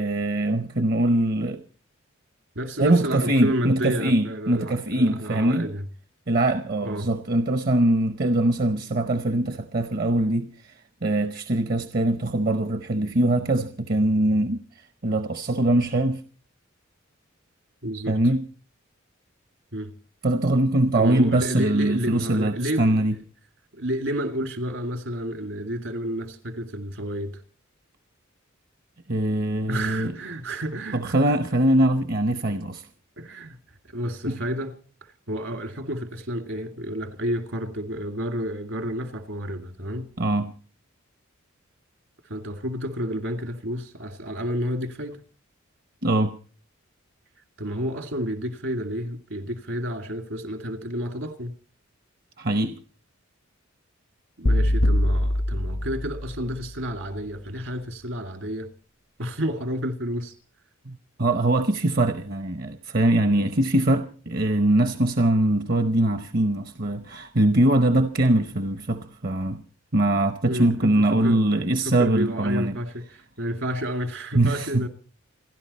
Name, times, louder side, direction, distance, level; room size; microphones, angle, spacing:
voice 1, 0.0-1.6 2.8-5.7 6.3-10.7 11.0-14.6 15.0-16.2 18.1-18.4 20.2-23.2 29.1-30.1 30.9-32.9 34.3-34.4 40.2-40.5 46.0-46.4 52.4-52.8 60.9-69.6 69.9-72.8 74.3-74.9, right 1 dB, 45° right, 0.8 m, -22 dB
voice 2, 2.6-5.9 6.8-7.1 17.8-18.2 19.7-19.9 21.0-23.1 23.7-27.4 29.7-31.4 33.2-33.6 33.9-34.7 35.0-40.1 42.2-45.2 47.6-51.6 54.4-58.7 59.2-60.4 70.5-71.4 71.8-74.9, equal, 70° right, 2.3 m, -30 dB
sound 1, 54.5-56.7, left 1 dB, 75° left, 0.9 m, -23 dB
29.0 x 11.5 x 4.2 m
head